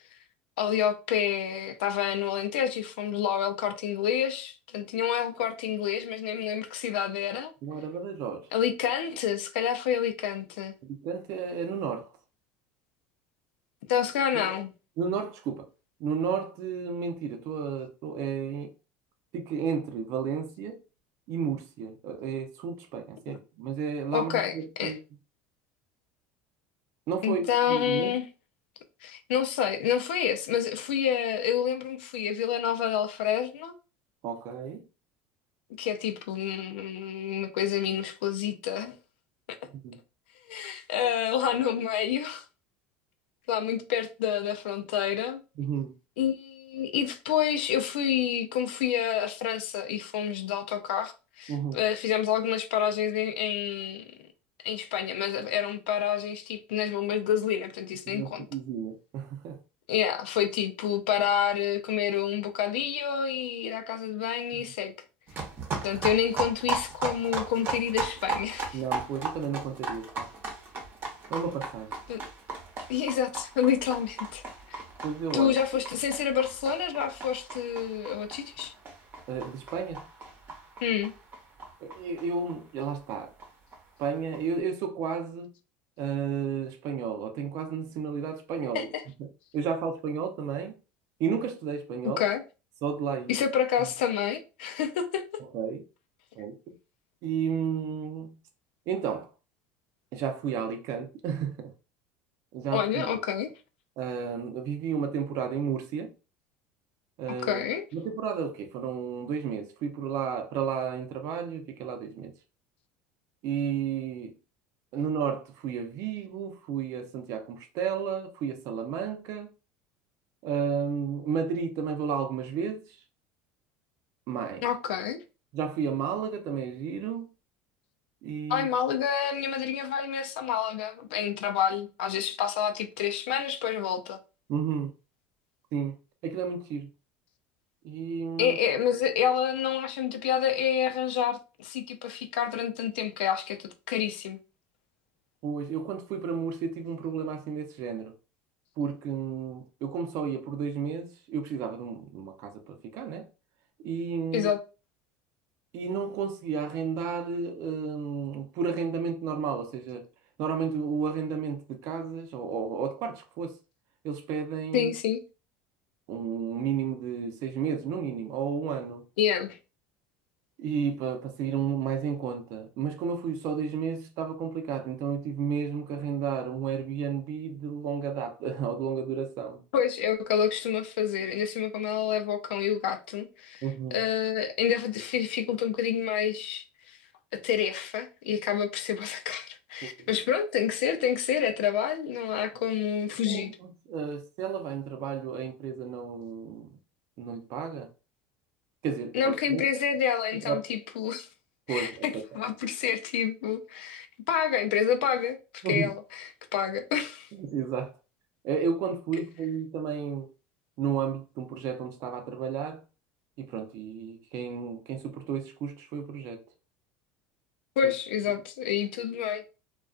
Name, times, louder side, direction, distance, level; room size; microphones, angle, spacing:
voice 1, 0.6-7.5 8.5-10.7 13.9-14.7 23.3-23.4 24.1-24.9 27.2-28.2 29.0-33.7 35.8-38.9 39.5-39.6 40.5-42.4 43.5-45.4 46.2-54.0 54.6-58.5 59.9-64.9 65.8-68.8 72.1-72.2 72.9-74.4 74.7-74.8 75.3-78.7 80.8-81.1 88.7-89.0 92.2-92.4 93.3-95.4 102.7-103.5 107.4-107.8 124.6-125.2 128.5-134.2 138.4-144.4 154.3-154.6 164.7-165.2 169.2-169.6 179.7-183.6 183.9-187.0 187.3-193.5 199.1-201.3 201.7-206.0 206.5-207.3 209.1-209.2 217.8-219.4, left 9 dB, 85° left, 0.4 m, -28 dB
voice 2, 7.6-8.4 10.8-12.1 14.3-14.6 15.0-15.7 16.0-18.7 19.3-20.8 21.3-25.0 27.1-28.1 34.2-34.8 39.8-40.0 45.6-45.9 51.5-51.8 58.0-59.6 64.5-64.6 68.7-70.3 71.3-71.9 75.0-75.6 79.3-80.0 81.8-83.3 84.0-85.5 86.0-88.9 89.2-90.8 91.2-92.2 92.8-93.4 95.4-95.8 96.4-96.7 97.2-98.4 98.9-99.3 100.1-101.7 102.5-103.2 104.0-106.1 107.2-107.6 107.9-112.3 113.4-114.3 114.9-119.5 120.4-123.0 124.3-124.6 125.5-127.3 128.2-128.7 134.5-134.9 135.7-136.0 136.2-136.9 137.8-138.6 145.4-148.1 148.8-153.3 153.8-154.5 155.7-160.0 160.4-163.6 164.0-164.9 166.1-169.0 170.6-179.6 183.6-184.0 189.8-190.2 193.3-196.7 197.2-197.9 198.8-199.6 200.4-200.6 201.7-202.1 205.6-205.9 207.3-207.9 208.4-210.3 210.8-212.8 213.4-216.4, right 7 dB, 65° right, 0.6 m, -32 dB
sound 1, 65.3-82.5 82.8-82.9 83.1-83.2 83.4-83.5 83.7-84.4, right 3 dB, 40° right, 0.8 m, -37 dB
2.4 x 2.3 x 2.3 m
supercardioid pair, 100°, 6 cm